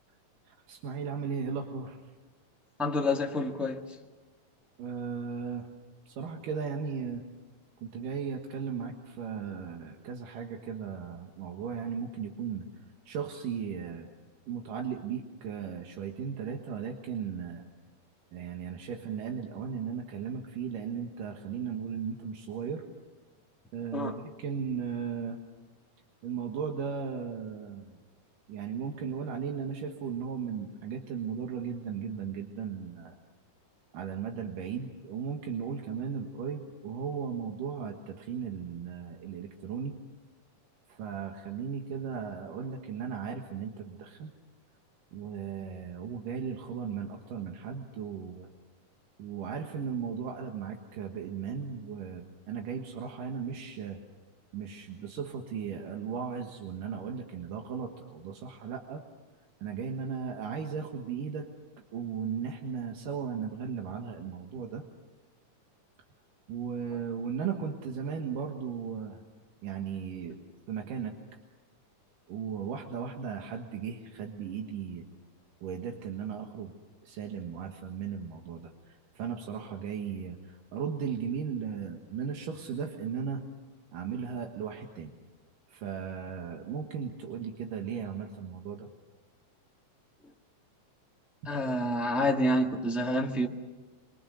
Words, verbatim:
اسماعيل عامل ايه؟ ايه الاخبار؟ الحمد لله زي الفل كويس. أه بصراحه كده يعني كنت جاي اتكلم معاك في كذا حاجه كده. موضوع يعني ممكن يكون شخصي، آه، متعلق بيك آه، شويتين تلاتة، ولكن آه، يعني انا شايف ان آن الاوان ان انا اكلمك فيه، لان انت خلينا نقول ان انت مش صغير. أه اه ولكن آه، الموضوع ده آه، يعني ممكن نقول عليه ان انا شايفه ان هو من الحاجات المضره جدا جدا جدا على المدى البعيد، وممكن نقول كمان القريب، وهو موضوع التدخين ال- الإلكتروني. فخليني كده أقول لك إن أنا عارف إن أنت بتدخن، و- وجايلي الخبر من أكتر من حد، و... وعارف إن الموضوع قلب معاك بإدمان. وأنا جاي بصراحة، أنا مش مش بصفتي الواعظ وإن أنا أقول لك إن ده غلط أو ده صح، لأ. أنا جاي إن أنا عايز آخد بإيدك، وإن إحنا سوا نتغلب على الموضوع ده. و... وان انا كنت زمان برضو آه، يعني في مكانك، وواحده واحده حد جه خد بايدي، وقدرت ان انا اخرج سالم وعارفه من الموضوع ده. فانا بصراحه جاي ارد الجميل آه، من الشخص ده في ان انا اعملها لواحد تاني. فممكن تقولي كده ليه عملت الموضوع ده؟ آه، عادي يعني كنت زهقان فيه.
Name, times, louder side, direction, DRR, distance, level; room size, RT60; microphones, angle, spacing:
voice 1, 0.5-2.0 4.8-5.7 6.1-7.2 7.8-14.1 14.5-17.6 18.3-22.8 23.7-25.4 26.2-28.0 28.5-33.1 33.9-40.0 40.9-44.3 45.1-48.5 49.2-54.0 54.5-59.0 59.6-61.5 61.9-64.9 66.5-69.3 69.6-70.4 70.7-71.4 72.3-75.0 75.6-76.7 77.0-83.4 83.9-85.1 85.7-88.9, right 6 dB, 85° right, 2 dB, 3.2 m, -36 dB
voice 2, 2.8-3.8 23.9-24.1 91.4-93.5, left 1 dB, ahead, 0 dB, 0.8 m, -28 dB
26.5 x 25.0 x 6.4 m, 1.3 s
omnidirectional pair, 3.7 m